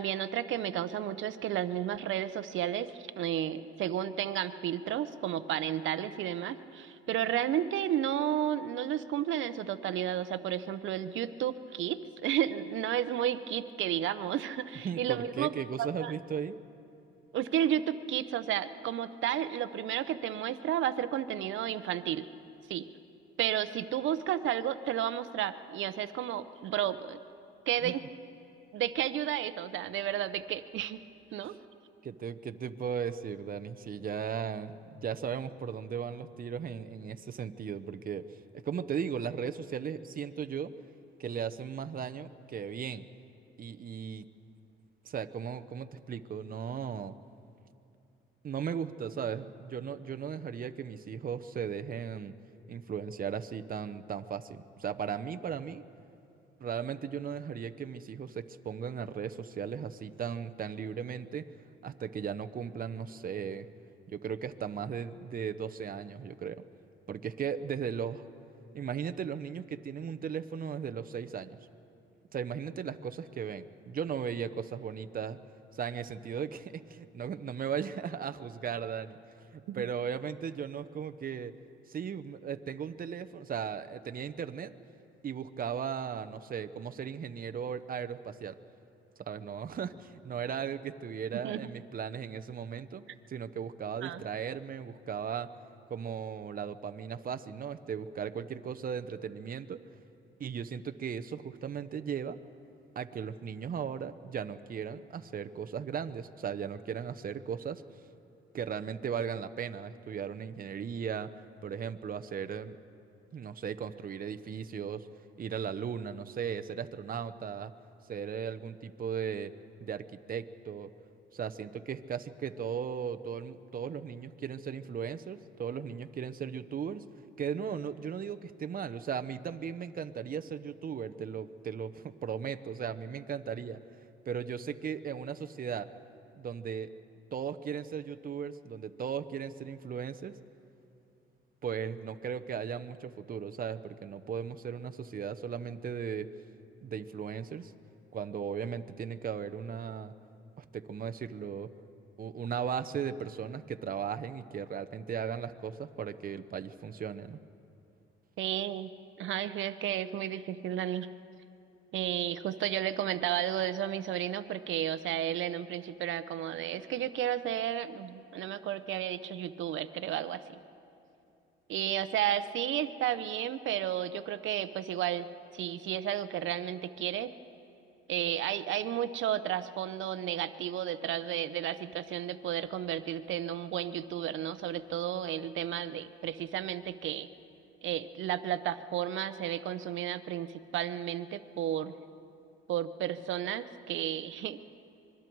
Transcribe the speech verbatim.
También otra que me causa mucho es que las mismas redes sociales, eh, según tengan filtros como parentales y demás, pero realmente no, no los cumplen en su totalidad. O sea, por ejemplo, el YouTube Kids no es muy kids que digamos. Y lo ¿Por qué? mismo ¿Qué cosas has visto ahí? es que el YouTube Kids, o sea, como tal, lo primero que te muestra va a ser contenido infantil, sí. Pero si tú buscas algo, te lo va a mostrar. Y o sea, es como, bro, ¿qué de, ¿de qué ayuda eso? O sea, de verdad, ¿de qué? ¿No? ¿Qué te, qué te puedo decir, Dani? Si ya, ya sabemos por dónde van los tiros en, en ese sentido, porque es como te digo, las redes sociales siento yo que le hacen más daño que bien. Y, y o sea, ¿cómo, cómo te explico? No, no me gusta, ¿sabes? Yo no, yo no dejaría que mis hijos se dejen influenciar así tan, tan fácil. O sea, para mí, para mí, realmente yo no dejaría que mis hijos se expongan a redes sociales así tan, tan libremente hasta que ya no cumplan, no sé, yo creo que hasta más de, de doce años, yo creo. Porque es que desde los, imagínate los niños que tienen un teléfono desde los seis años. O sea, imagínate las cosas que ven. Yo no veía cosas bonitas, o sea, en el sentido de que no, no me vaya a juzgar, Dani. Pero obviamente yo no es como que, sí, eh, tengo un teléfono, o sea, eh, tenía internet y buscaba, no sé, cómo ser ingeniero aer- aeroespacial. ¿Sabes? No, no era algo que estuviera en mis planes en ese momento, sino que buscaba Ah, distraerme, buscaba como la dopamina fácil, ¿no? Este, buscar cualquier cosa de entretenimiento. Y yo siento que eso justamente lleva a que los niños ahora ya no quieran hacer cosas grandes, o sea, ya no quieran hacer cosas que realmente valgan la pena, estudiar una ingeniería, por ejemplo, hacer, eh, no sé, construir edificios, ir a la luna, no sé, ser astronauta, ser eh, algún tipo de, de arquitecto. O sea, siento que es casi que todo, todo el- todos los niños quieren ser influencers, todos los niños quieren ser youtubers, que de nuevo, no, yo no digo que esté mal, o sea, a mí también me encantaría ser youtuber, te lo, te lo prometo, o sea, a mí me encantaría, pero yo sé que en una sociedad donde todos quieren ser youtubers, donde todos quieren ser influencers, pues no creo que haya mucho futuro, ¿sabes? Porque no podemos ser una sociedad solamente de, de influencers, cuando obviamente tiene que haber una, este, ¿cómo decirlo? U- Una base de personas que trabajen y que realmente hagan las cosas para que el país funcione, ¿no? sí, ay, sí, es que es muy difícil, Dani. Y justo yo le comentaba algo de eso a mi sobrino porque, o sea, él en un principio era como de, es que yo quiero ser, no me acuerdo qué había dicho, youtuber, creo, algo así. Y, o sea, sí está bien, pero yo creo que, pues igual, si, si es algo que realmente quiere, eh, hay, hay mucho trasfondo negativo detrás de, de la situación de poder convertirte en un buen youtuber, ¿no? Sobre todo el tema de precisamente que eh, la plataforma se ve consumida principalmente por, por personas que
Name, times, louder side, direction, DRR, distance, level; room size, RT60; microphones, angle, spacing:
voice 1, 0.0-15.5 15.8-16.1 17.3-22.3 22.7-22.9 23.4-27.2 27.7-28.0 28.7-31.0 31.3-31.5 79.7-79.9 91.4-91.6 94.0-94.2 158.4-158.9 159.2-161.1 161.9-170.6 171.7-175.3 175.5-177.3 178.1-187.3 187.8-191.9 192.7-194.6, right 11 dB, 75° right, 13 dB, 0.8 m, -32 dB
voice 2, 14.8-16.6 27.8-27.9 32.0-38.4 38.6-40.7 41.2-43.1 43.6-44.2 45.0-47.1 48.4-52.3 52.7-55.8 56.6-61.4 61.8-63.7 64.1-66.6 67.1-68.3 68.7-71.6 72.3-75.4 75.7-79.2 79.5-81.5 81.9-84.7 85.2-88.5 89.2-95.5 95.9-99.8 100.4-102.4 103.0-107.8 108.5-111.3 111.6-112.8 113.3-115.1 115.4-117.7 118.1-119.5 119.8-120.9 121.3-127.0 127.4-133.8 134.3-135.9 136.3-136.9 137.3-140.3 141.6-146.3 146.8-147.7 148.1-150.1 150.6-151.7 152.2-157.4, right 7 dB, 45° right, 9 dB, 0.9 m, -37 dB
25.5 x 22.5 x 4.7 m, 2.6 s
cardioid pair, 90°, 20 cm